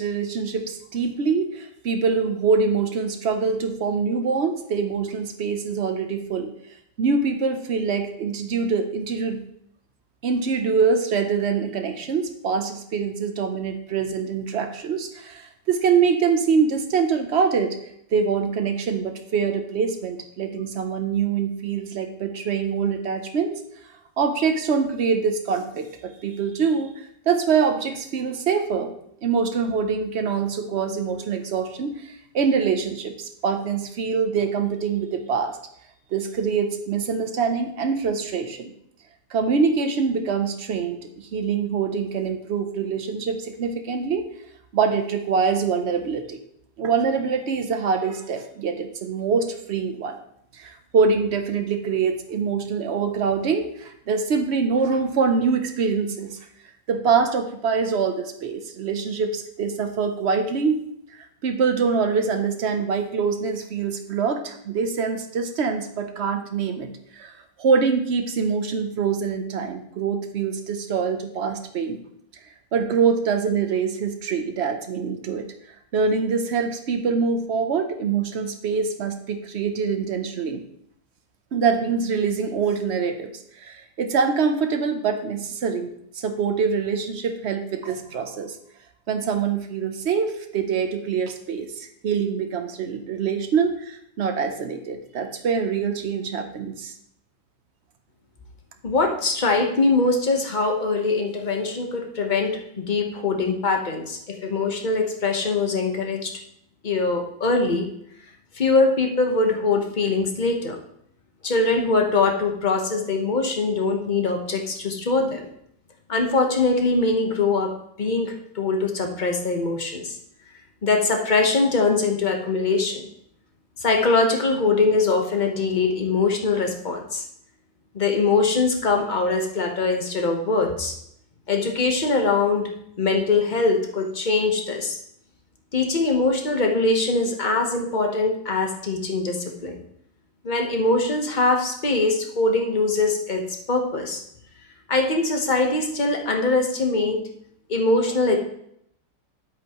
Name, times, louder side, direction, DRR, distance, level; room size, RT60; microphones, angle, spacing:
voice 1, 0.0-6.5 7.0-9.4 10.2-17.8 18.1-23.6 24.2-28.9 29.2-35.6 36.1-38.7 39.3-44.2 44.7-46.4 46.8-50.2 50.5-56.4 56.9-60.8 61.1-67.3 67.6-72.0 72.7-75.5 75.9-80.6 81.5-85.9 86.1-88.6 89.1-96.9, right 5 dB, 55° right, 6 dB, 0.7 m, -24 dB
voice 2, 98.8-106.3 106.8-107.9 108.5-110.8 111.4-115.5 116.1-117.7 118.0-120.2 120.8-123.1 123.8-127.2 127.9-130.9 131.5-132.7 133.0-135.0 135.7-139.8 140.4-144.2 144.9-147.2 147.7-148.4, left 3 dB, 30° left, 2 dB, 1.0 m, -22 dB
9.9 x 8.2 x 3.0 m, 0.71 s
omnidirectional pair, 2.0 m